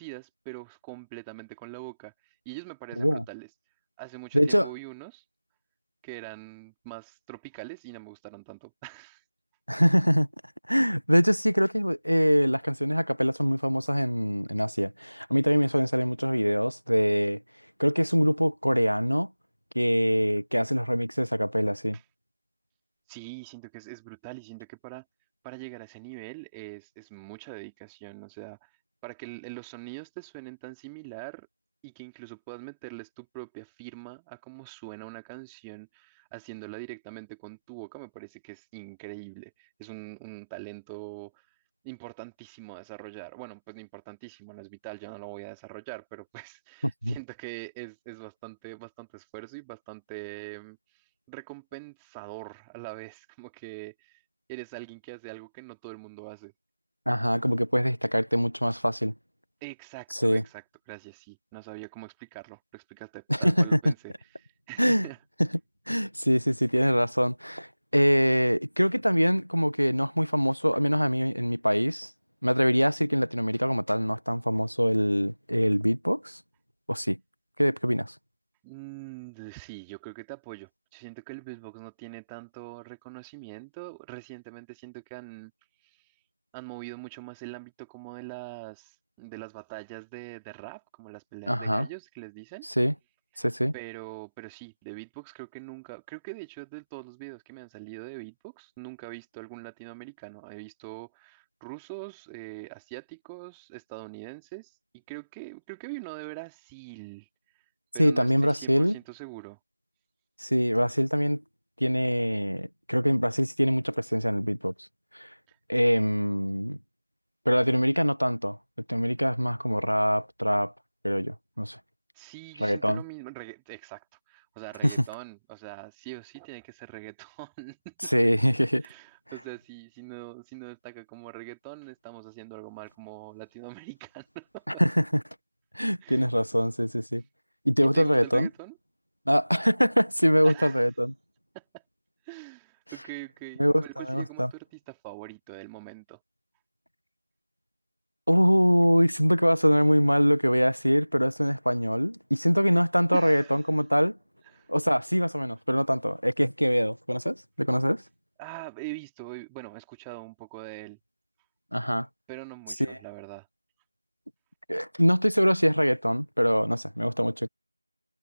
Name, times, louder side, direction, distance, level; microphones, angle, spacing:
voice 1, 0.0-2.1 2.4-3.5 4.0-5.2 6.0-9.2 21.9-22.0 23.1-25.0 25.4-28.7 29.0-31.5 31.8-41.4 41.8-50.8 51.3-54.2 54.5-56.5 59.6-64.1 64.4-65.2 78.6-85.5 85.8-86.0 86.5-92.7 93.7-104.7 105.1-107.3 107.9-109.6 122.1-128.1 128.8-134.8 136.0-136.2 137.9-138.8 140.4-140.8 141.5-141.8 142.2-146.2 153.1-153.6 154.5-154.7 158.4-161.0 162.3-163.5, right 27 dB, 5° right, 3.2 m, -43 dB
voice 2, 4.3-4.7 9.7-10.3 10.7-17.4 17.8-19.3 19.7-22.0 47.0-47.1 57.1-59.1 60.1-60.4 63.3-63.9 64.8-65.1 65.9-72.1 72.4-76.4 76.9-77.2 77.6-78.1 91.5-91.9 92.6-92.9 93.4-93.7 108.0-109.0 110.4-111.4 111.8-114.7 115.1-115.3 115.7-116.8 117.4-118.6 118.9-120.7 121.0-121.8 122.6-123.0 124.8-124.9 128.1-128.8 134.7-135.2 135.7-137.2 137.6-138.5 139.3-141.1 143.6-144.5 148.3-154.2 154.7-158.0 161.7-162.1 162.8-163.0 164.7-167.5, equal, 90° right, 1.3 m, -24 dB
figure-of-eight pair, 170°, 0 cm